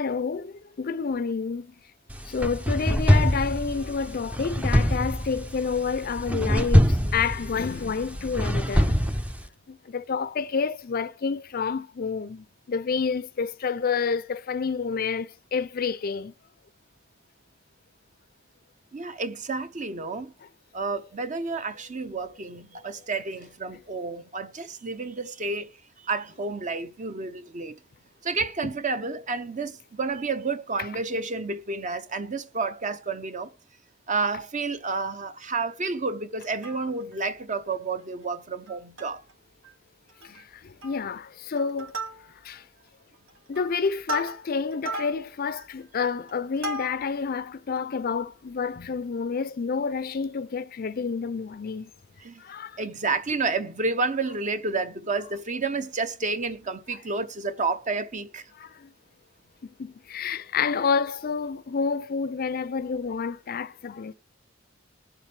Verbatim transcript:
Hello, good morning. So, today we are diving into a topic that has taken over our lives at one point to another. The topic is working from home. The wins, the struggles, the funny moments, everything. Yeah, exactly. No, uh, whether you're actually working or studying from home or just living the stay at home life, you will relate. So get comfortable, and this gonna be a good conversation between us. And this broadcast gonna be, you know, uh, feel uh, have feel good because everyone would like to talk about their work from home job. Yeah, so the very first thing, the very first uh, uh, win that I have to talk about work from home is no rushing to get ready in the morning. Exactly. No, everyone will relate to that because the freedom is just staying in comfy clothes is a top tier peak. And also home food whenever you want, that's a bliss.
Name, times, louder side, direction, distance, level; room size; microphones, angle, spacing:
voice 1, 0.0-1.7 2.3-9.0 9.7-16.3 40.2-41.9 42.4-42.6 43.5-51.9 52.4-52.8 58.6-58.9 59.8-64.1, left 5 dB, 45° left, 0.5 m, -29 dB
sound 1, 2.1-9.5, equal, 5° right, 0.5 m, -24 dB
voice 2, 18.9-20.3 20.7-25.7 26.0-27.8 28.2-33.5 34.1-39.2 52.2-52.4 52.8-58.4, right 3 dB, 40° right, 0.8 m, -30 dB
Plucked string instrument, 36.4-37.2 37.6-37.7 38.0-38.2 38.7-39.3 39.6-39.7 40.1-40.5 40.8-41.2 41.6-42.6 43.1-47.2 47.8-47.9, right 2 dB, 80° right, 2.1 m, -37 dB
21.0 x 7.3 x 3.4 m
head